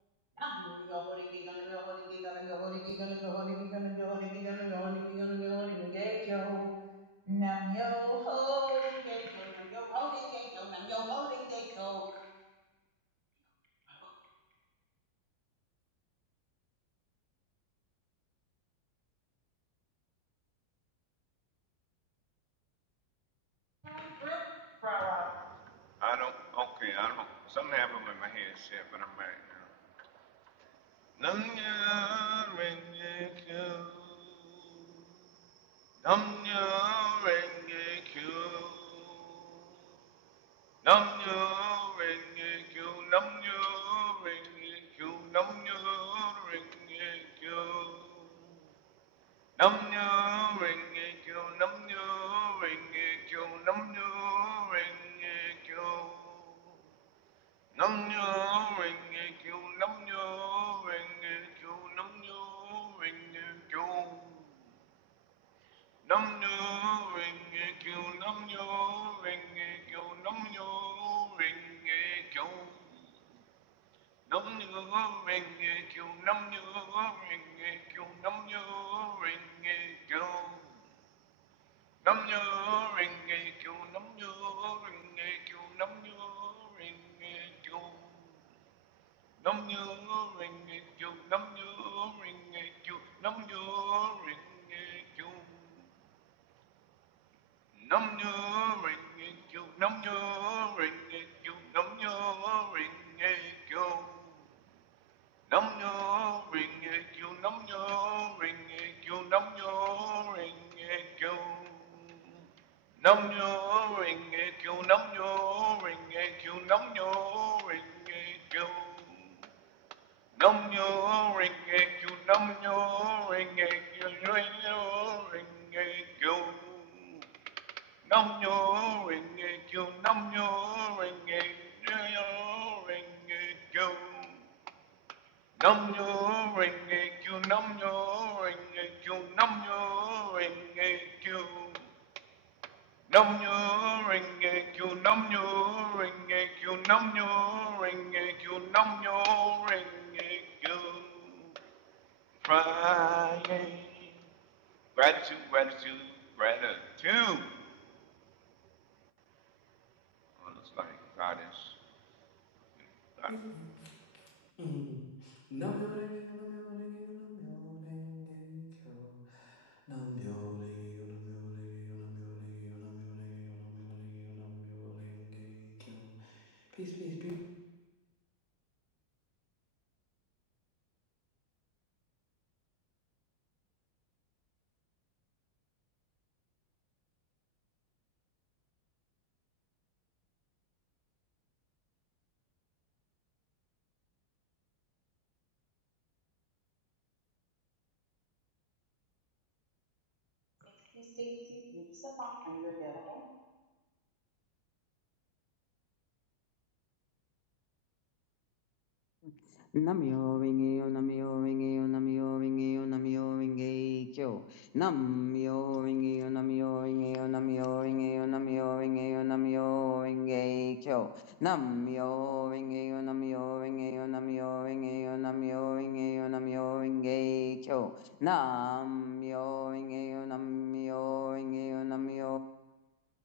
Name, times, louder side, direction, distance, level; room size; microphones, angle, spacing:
voice 1, 0.4-6.7 7.3-12.1 13.9-14.1 23.8-24.4 24.8-25.3 200.6-203.2, right 1 dB, 20° right, 1.0 m, -37 dB
voice 2, 26.0-29.7 30.0-30.2 31.2-35.2 36.0-40.1 40.8-48.7 49.6-56.8 57.7-64.6 66.0-73.1 74.3-80.7 82.0-88.3 89.4-95.9 97.8-104.4 105.5-112.5 113.0-119.5 120.3-134.5 135.6-141.9 142.6-142.8 143.1-151.8 152.4-154.3 155.0-158.0 160.4-161.8 163.2-163.3, right 12 dB, 70° right, 1.1 m, -34 dB
voice 3, 163.3-164.2 164.6-177.3, left 2 dB, 60° left, 3.3 m, -44 dB
voice 4, 209.6-227.9 228.2-232.4, left 10 dB, 75° left, 0.8 m, -33 dB
12.0 x 9.8 x 5.8 m
omnidirectional pair, 2.2 m